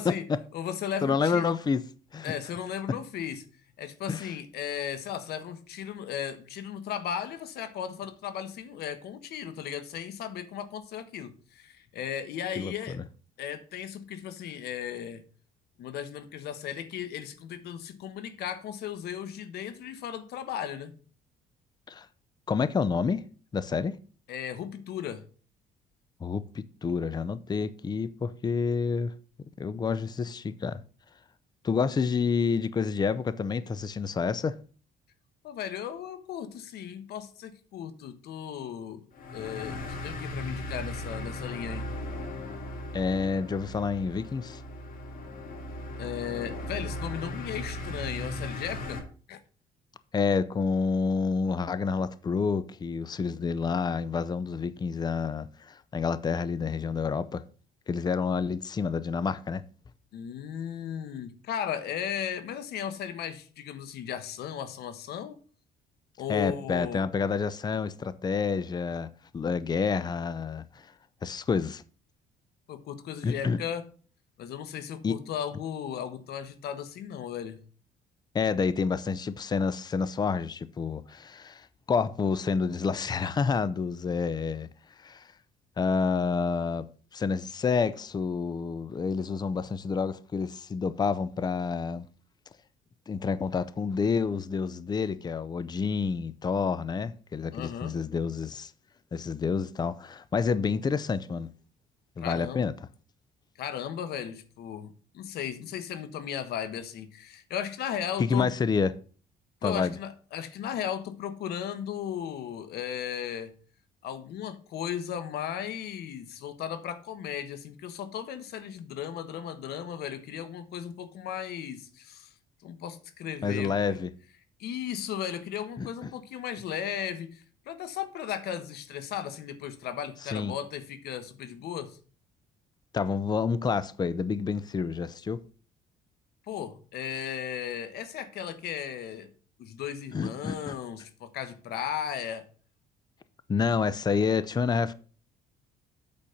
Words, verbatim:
assim, ou você leva Tu um não lembra, eu não tiro. fiz. É, se eu não lembro, não fiz. É tipo assim, é, sei lá, você leva um tiro, no- é, tiro no trabalho e você acorda fora do trabalho sem, é, com um tiro, tá ligado? Sem saber como aconteceu aquilo. É, e Que aí loucura. é, é tenso porque, tipo assim, é, uma das dinâmicas da série é que eles ficam tentando se comunicar com seus eus de dentro e de fora do trabalho, né? Como é que é o nome da série? É ruptura. Ruptura, já anotei aqui porque eu gosto de assistir, cara. Tu gosta de, de coisa de época também? Tá assistindo só essa? Pô, velho, eu, eu curto sim, posso dizer que curto. Tu, é, tu tem o que pra me indicar nessa, nessa linha aí? É, já ouviu falar em Vikings? É, velho, esse nome não me é estranho, é uma série de época? É, com o Ragnar Lothbrok, e os filhos dele lá, a invasão dos Vikings na, na Inglaterra, ali na região da Europa. Que eles eram ali de cima da Dinamarca, né? Hum, cara, é. Mas assim, é uma série mais, digamos assim, de ação, ação, ação? É, é, tem uma Ou. pegada de ação, estratégia, é, guerra, essas coisas. Eu curto coisa de época, mas eu não sei se eu E curto algo, algo tão agitado assim, não, velho. é, daí tem bastante tipo cenas, cenas fortes, tipo corpos sendo deslacerados, é, ah, cenas de sexo. Eles usam bastante drogas porque eles se dopavam para entrar em contato com Deus, deuses dele, que é o Odin e Thor, né? Que eles acreditam Aham. nesses deuses, nesses deuses e tal. Mas é bem interessante, mano. Vale a pena, Caramba. tá? Caramba, velho, tipo, não sei, não sei se é muito a minha vibe assim. Eu acho que na O real eu que que mais tô. seria Pô, tua eu acho que vibe? na, acho que na real eu tô procurando é, alguma coisa mais voltada pra comédia, assim, porque eu só tô vendo série de drama, drama, drama, velho. Eu queria alguma coisa um pouco mais. Como posso Mais descrever? Eu queria- leve? Isso, velho, eu queria alguma coisa um pouquinho mais leve. Pra dar, sabe pra dar aquelas estressadas assim depois do trabalho que o cara Sim. bota e fica super de boas? Tá, vamos, um clássico aí, The Big Bang Theory, já assistiu? Pô, é, essa é aquela que é os dois irmãos, tipo, a casa de praia. Não, essa aí é Two and a Half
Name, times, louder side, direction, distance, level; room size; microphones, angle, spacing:
voice 1, 0.0-0.4 1.0-1.8 2.1-2.3 4.1-4.3 12.6-13.0 21.9-22.1 22.5-23.2 23.5-24.0 26.2-29.1 29.6-30.8 31.6-34.6 42.9-44.6 50.1-57.4 57.9-59.6 66.3-69.1 69.3-70.7 71.2-71.8 73.2-73.6 75.0-75.2 78.3-84.7 85.0-85.3 85.8-86.9 87.1-92.1 93.1-98.7 99.1-101.5 102.2-102.7 108.2-108.9 109.6-109.9 123.4-124.1 125.8-126.1 130.3-130.6 132.9-135.4 140.1-140.7 143.5-144.9, left 5 dB, 25° left, 0.6 m, -28 dB
voice 2, 0.5-1.5 2.2-3.5 3.8-13.0 13.4-15.2 15.8-20.9 24.3-25.2 35.4-39.0 39.3-41.9 46.0-49.0 49.3-49.4 60.1-65.4 66.2-67.0 72.7-73.8 74.4-77.6 97.5-98.0 102.2-102.6 103.6-108.5 109.6-113.5 114.0-122.3 122.6-124.0 124.6-132.0 136.5-139.3 139.6-142.5, left 9 dB, 70° left, 1.3 m, -36 dB
sound 1, 39.1-49.0, left 1 dB, 55° left, 2.1 m, -37 dB
8.4 x 4.2 x 6.5 m
cardioid pair, 110°, 17 cm